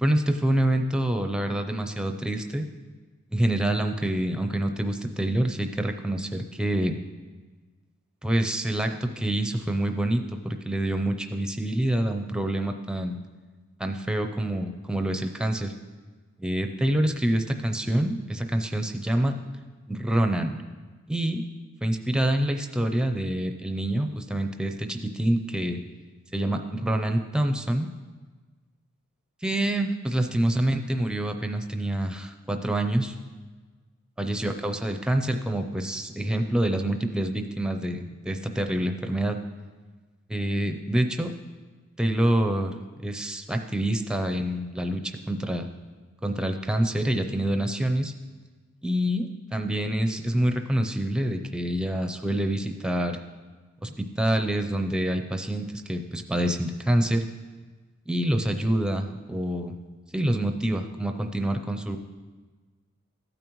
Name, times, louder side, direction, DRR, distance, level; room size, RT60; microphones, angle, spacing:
voice 1, 0.0-2.7 3.3-7.0 8.2-13.2 13.8-15.7 16.4-19.3 19.9-20.6 21.1-21.4 21.8-25.8 26.3-27.9 29.4-33.1 34.2-39.4 40.3-41.3 42.0-42.7 43.0-45.7 46.2-48.1 48.8-53.2 53.8-57.3 58.1-59.7 60.1-62.0, right 1 dB, 5° right, 5 dB, 0.5 m, -26 dB
14.5 x 8.8 x 3.1 m, 1.4 s
head